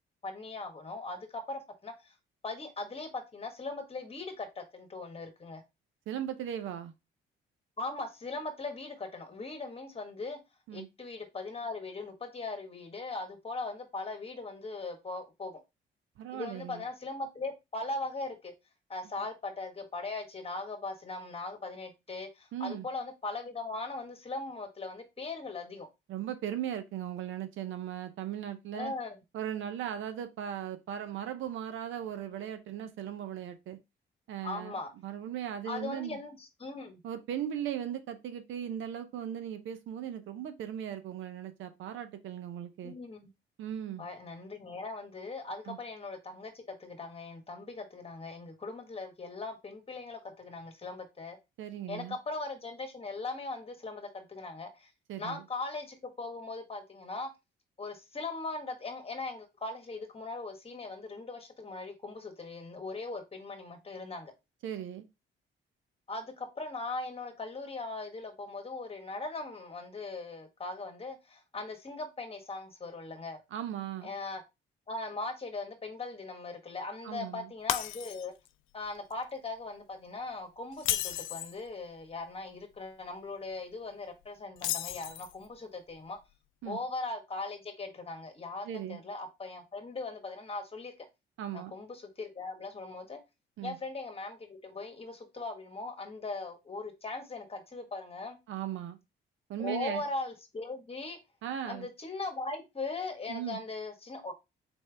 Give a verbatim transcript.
பண்ணியே ஆகணும். அதுக்கப்புறம் பார்த்தீங்கன்னா, பதி அதிலேயே பார்த்தீங்கன்னா, சிலம்பத்திலே வீடு கட்டுறதுன்ட்டு ஒண்ணு இருக்குங்க. சிலம்பத்திலேவா? ஆமா. சிலம்பத்தில வீடு கட்டணும். வீடு மீன்ஸ் வந்து ம். எட்டு வீடு, பதினாறு வீடு, முப்பத்தி ஆறு வீடு, அதுபோல வந்து பல வீடு வந்து போ போகும். இது வந்து பரவாயில்லையே! பார்த்தீங்கன்னா, சிலம்பத்திலே பல வகை இருக்கு. அ சால்பட்ட இருக்கு, படையாச்சி, நாகபாசனம், நாக பதினெட்டு ம். அதுபோல வந்து பலவிதமான வந்து சிலம்பத்தில வந்து பேர்கள் அதிகம். ரொம்ப பெருமையா இருக்குங்க உங்கள நெனச்சு. நம்ம தமிழ்நாட்ல அ. ஒரு நல்ல அதாவது ப பர மரபு மாறாத ஒரு விளையாட்டுன்னா சிலம்ப விளையாட்டு. அ ஆமா. மறுபடியும் அது அது வந்து வந்து என் ம். ஒரு பெண் பிள்ளை வந்து கத்துக்கிட்டு இந்த அளவுக்கு வந்து நீங்க பேசும்போது எனக்கு ரொம்ப பெருமையா இருக்கு உங்கள நெனச்சா. பாராட்டுக்கள்ங்க உங்களுக்கு. ம். ம். ப நன்றிங்க. ஏன்னா வந்து ம். அதுக்கப்புறம் என்னோட தங்கச்சி கத்துக்கிட்டாங்க, என் தம்பி கத்துக்கினாங்க. எங்க குடும்பத்தில இருக்க எல்லா பெண் பிள்ளைங்களும் கத்துக்கினாங்க சிலம்பத்த. சரிங்க. எனக்கு அப்புறம் வர ஜெனரேஷன் எல்லாமே வந்து சிலம்பத்த கத்துக்கினாங்க. சரி. நான் காலேஜுக்கு போகும்போது பார்த்தீங்கன்னா, ஒரு சிலம்பன்றது எங் ஏன்னா எங்க காலேஜ்ல இதுக்கு முன்னாடி ஒரு சீனியர் வந்து ரெண்டு வருஷத்துக்கு முன்னாடி கொம்பு சுத்துன ஒரே ஒரு பெண்மணி மட்டும் இருந்தாங்க. சரி. அதுக்கப்புறம் நான் என்னோட கல்லூரி அ இதுல போம்போது ஒரு நடனம் வந்து க்காக வந்து அந்த சிங்கப்பெண்ணே சாங்ஸ் வரும் இல்லங்க. ஆமா. அ அ மார்ச் ஏழு வந்து பெண்கள் தினம் இருக்குல்ல. அந்த ஆமா. பார்த்தீங்கன்னா வந்து அ அந்த பாட்டுக்காக வந்து பார்த்தீங்கன்னா, கொம்பு சுத்தத்துக்கு வந்து யாருனா இருக்கிற நம்மளோட இது வந்து ரெப்ரசன்ட் பண்ற மாரி யாருன்னா கொம்பு சுத்த தெரியுமா? ம். ஓவரால் காலேஜே கேட்டுருக்காங்க. யாருன்னு சரி. தெரியல. அப்ப என் ஃப்ரெண்ட் வந்து பார்த்தீங்கன்னா, நான் சொல்லியிருக்கேன். ஆமா. நான் கொம்பு சுத்தியிருக்கேன் அப்படிலாம் சொல்லும்போது, என் ம். ஃப்ரெண்ட் எங்க மேம் கிட்ட இட்டுட்டு போய், "இவ சுத்துவா" அப்படின்னவும், அந்த ஒரு சான்ஸ் எனக்கு கெடச்சது பாருங்க. ஆமா. உண்மையிலே. ஓவரால் ஸ்டேஜு ஆ. அந்த சின்ன வாய்ப்பு எனக்கு ம். அந்த சின்ன ஒ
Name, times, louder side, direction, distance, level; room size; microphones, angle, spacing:
voice 1, 0.2-2.1 2.4-5.6 7.8-10.4 10.7-15.6 16.3-18.5 18.9-25.9 28.7-29.2 34.4-34.9 35.6-37.0 42.8-43.3 44.0-51.4 51.9-54.9 55.2-57.3 57.8-64.3 66.1-73.4 74.0-74.4 74.9-78.3 78.7-86.2 86.6-90.9 91.5-93.2 93.6-98.4 99.6-101.2 101.6-104.3, left 3 dB, 30° left, 1.4 m, -39 dB
voice 2, 6.1-6.9 10.7-10.9 16.2-16.8 22.5-22.9 26.1-28.9 29.3-33.8 34.3-36.2 37.0-42.9 43.6-44.0 45.7-45.8 51.6-52.1 55.1-55.4 64.6-65.0 73.5-74.1 77.0-77.5 86.6-86.8 88.6-89.0 91.4-91.7 93.6-93.8 98.5-99.0 99.5-100.0 101.4-101.9 103.3-103.6, right 10 dB, 80° right, 0.7 m, -38 dB
Shatter, 77.7-78.5 78.9-79.1 80.7-81.6 84.6-85.4, left 13 dB, 85° left, 0.4 m, -33 dB
4.5 x 3.2 x 3.4 m
cardioid pair, 90°, 20 cm